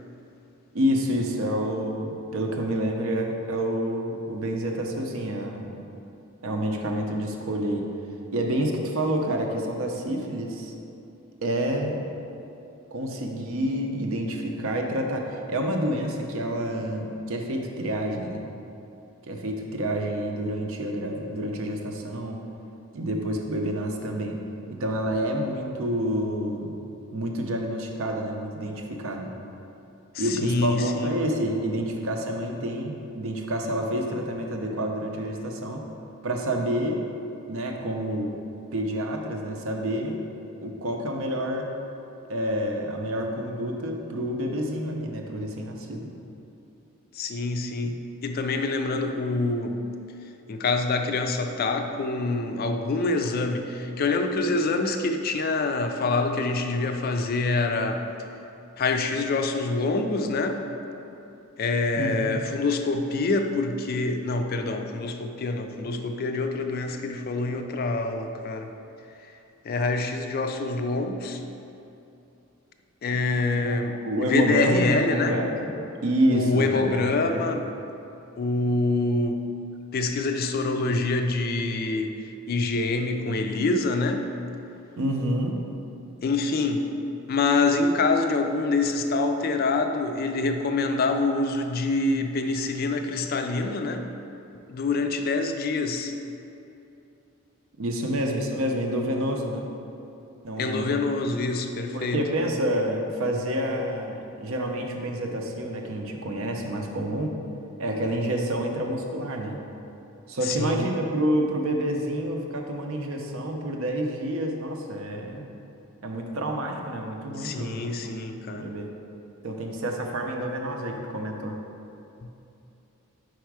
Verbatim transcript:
Isso, isso, é o, pelo que eu me lembro, é, é o, o benzetacilzinho, é, é um medicamento de escolha aí. E é bem isso que tu falou, cara, a questão da sífilis é conseguir identificar e tratar. É uma doença que ela que é feito triagem, né? Que é feito triagem aí durante a, gra- durante a gestação e depois que o bebê nasce também. Então ela é muito muito diagnosticada, né? Muito identificada. E o principal Sim, ponto sim. é esse, identificar se a mãe tem, identificar se ela fez o tratamento adequado durante a gestação, para saber, né, como pediatras, né, saber o, qual que é o melhor, é, a melhor conduta para o bebezinho ali, né, para o recém-nascido. Sim, sim. E também me lembrando o em caso da criança tá com algum exame, que eu lembro que os exames que ele tinha falado que a gente devia fazer era raio-x de ossos longos, né? É, Uhum. fundoscopia, porque. Não, perdão, fundoscopia não. Fundoscopia é de outra doença que ele falou em outra aula, cara. É raio-x de ossos longos, O hemograma, né, V D R L, né? correto? Isso, O hemograma, hemograma, o pesquisa de sorologia de I G M com ELISA, né? uhum. Enfim, mas em caso de algum desses estar alterado, ele recomendava o uso de penicilina cristalina, né? Durante dez dias, Isso mesmo, isso mesmo, endovenoso, né? Não é. endovenoso, isso, Porque perfeito. pensa, fazer a, geralmente o benzetacil, né, que a gente conhece, o mais comum, é aquela injeção intramuscular, né? Só que imagina Sim, pro, pro bebezinho ficar tomando injeção por dez dias, nossa, é, é muito traumático, né? Muito ruim sim, pro, pro, sim, pro cara. bebê. Então tem que ser essa forma endovenosa aí que tu comentou.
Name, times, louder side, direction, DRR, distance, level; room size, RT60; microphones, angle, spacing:
voice 1, 0.7-5.8 6.4-7.9 8.3-10.7 11.4-12.0 12.9-18.5 19.3-22.4 22.9-24.4 24.7-26.7 27.1-29.3 30.2-35.8 36.2-37.0 37.5-38.4 38.7-40.2 40.6-41.7 42.3-46.1 62.0-62.4 73.6-73.8 74.0-75.7 76.0-77.5 85.0-85.6 97.8-99.7 100.4-101.0 101.9-107.4 107.8-109.6 110.3-115.4 116.0-118.9 119.4-121.6, right 1 dB, 70° right, 2 dB, 0.6 m, -28 dB
voice 2, 30.1-31.1 47.1-49.8 50.5-58.0 58.8-60.6 61.6-68.7 69.6-71.4 73.0-75.4 76.3-77.7 78.4-79.4 79.9-82.2 82.5-84.2 86.2-86.9 87.3-94.0 94.7-96.1 100.6-102.3 110.4-110.9 117.4-118.7 122.2-122.3, left 3 dB, 45° left, 6 dB, 0.3 m, -26 dB
4.8 x 4.5 x 4.7 m, 2.8 s
head